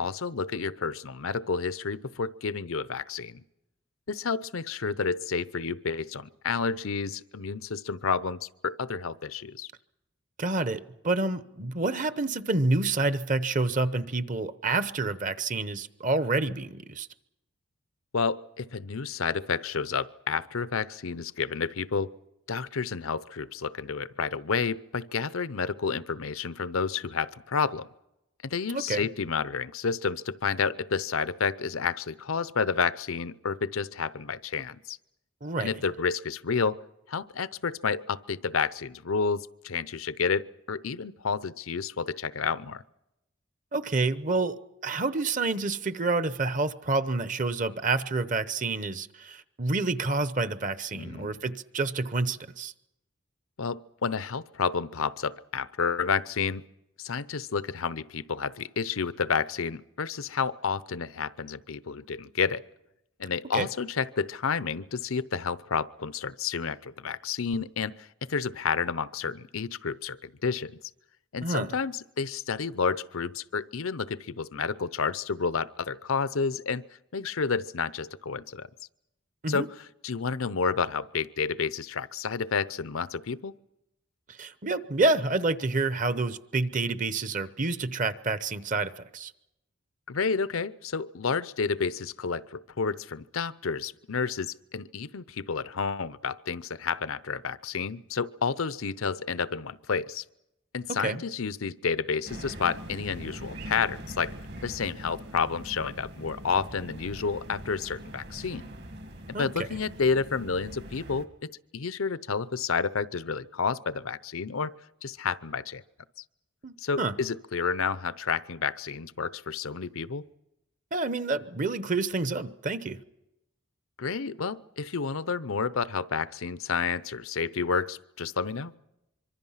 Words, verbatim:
also look at your personal medical history before giving you a vaccine. This helps make sure that it's safe for you based on allergies, immune system problems, or other health issues. Got it. But um, what happens if a new side effect shows up in people after a vaccine is already being used? Well, if a new side effect shows up after a vaccine is given to people, doctors and health groups look into it right away by gathering medical information from those who had the problem. And they use Okay. safety monitoring systems to find out if the side effect is actually caused by the vaccine or if it just happened by chance. And if Right. the risk is real, health experts might update the vaccine's rules, change who should get it, or even pause its use while they check it out more. Okay. Well, how do scientists figure out if a health problem that shows up after a vaccine is really caused by the vaccine or if it's just a coincidence? Well, when a health problem pops up after a vaccine, scientists look at how many people had the issue with the vaccine versus how often it happens in people who didn't get it. And they Okay. also check the timing to see if the health problem starts soon after the vaccine and if there's a pattern among certain age groups or conditions. And Huh. sometimes they study large groups or even look at people's medical charts to rule out other causes and make sure that it's not just a coincidence. So, Hmm. do you want to know more about how big databases track side effects in lots of people? Yep. Yeah. I'd like to hear how those big databases are used to track vaccine side effects. Great, okay. So, large databases collect reports from doctors, nurses, and even people at home about things that happen after a vaccine. So, all those details end up in one place. And Okay. scientists use these databases to spot any unusual patterns, like the same health problems showing up more often than usual after a certain vaccine. And by looking Okay. at data from millions of people, it's easier to tell if a side effect is really caused by the vaccine or just happened by chance. So, Huh. is it clearer now how tracking vaccines works for so many people? Yeah. I mean, that really clears things up. Thank you. Great. Well, if you want to learn more about how vaccine science or safety works, just let me know.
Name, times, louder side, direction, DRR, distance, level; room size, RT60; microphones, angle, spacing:
voice 1, 0.0-3.4 4.1-9.7 18.1-22.1 22.5-27.9 28.4-35.0 35.6-36.8 37.1-42.8 50.9-51.4 53.6-56.6 57.0-62.6 63.2-70.8 71.3-76.8 77.1-78.7 79.5-79.7 80.0-83.5 90.1-100.2 100.7-104.3 104.6-108.7 109.3-114.7 115.0-115.8 116.8-120.2 124.0-128.7, left 5 dB, 85° left, 17 dB, 0.7 m, -30 dB
voice 2, 10.4-17.1 28.7-29.1 35.4-35.7 43.7-44.6 44.8-52.7 63.5-63.7 71.4-71.7 79.4-79.7 84.4-89.3 100.9-101.2 109.3-109.7 116.6-117.1 120.9-123.0, right 3 dB, 40° right, 13 dB, 0.9 m, -28 dB
sound 1, 102.3-111.2, equal, 55° right, 2.0 m, -42 dB
25.5 x 24.0 x 5.7 m, 0.88 s
head